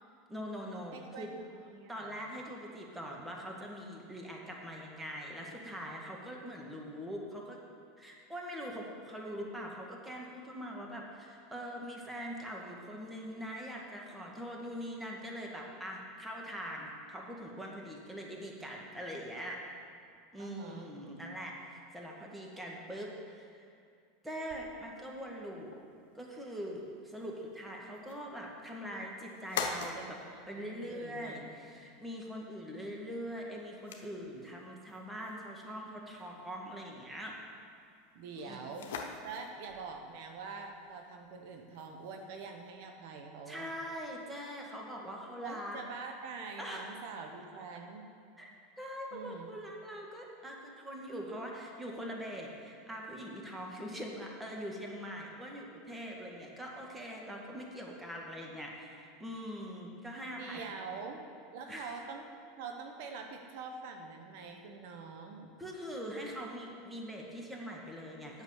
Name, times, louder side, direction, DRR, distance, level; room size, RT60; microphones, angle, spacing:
voice 1, 0.3-1.3 1.9-7.6 8.0-19.6 20.3-23.7 24.2-25.7 26.1-30.0 30.5-37.3 38.3-38.7 43.5-45.8 46.6-46.8 48.4-48.5 48.8-61.0 61.7-61.9 65.6-68.4, equal, 10° right, -1 dB, 1.7 m, -43 dB
voice 2, 0.9-2.2 20.4-20.9 29.7-30.1 30.5-31.6 38.1-38.9 39.2-43.7 45.4-48.1 49.1-49.5 60.4-61.2 61.5-62.3 62.6-65.5, right 4 dB, 65° right, 4 dB, 0.9 m, -45 dB
sound 1, 24.5-42.9, left 5 dB, 75° left, 1.0 m, -47 dB
8.2 x 6.0 x 7.0 m, 2.4 s
hypercardioid pair, 105°, 0 cm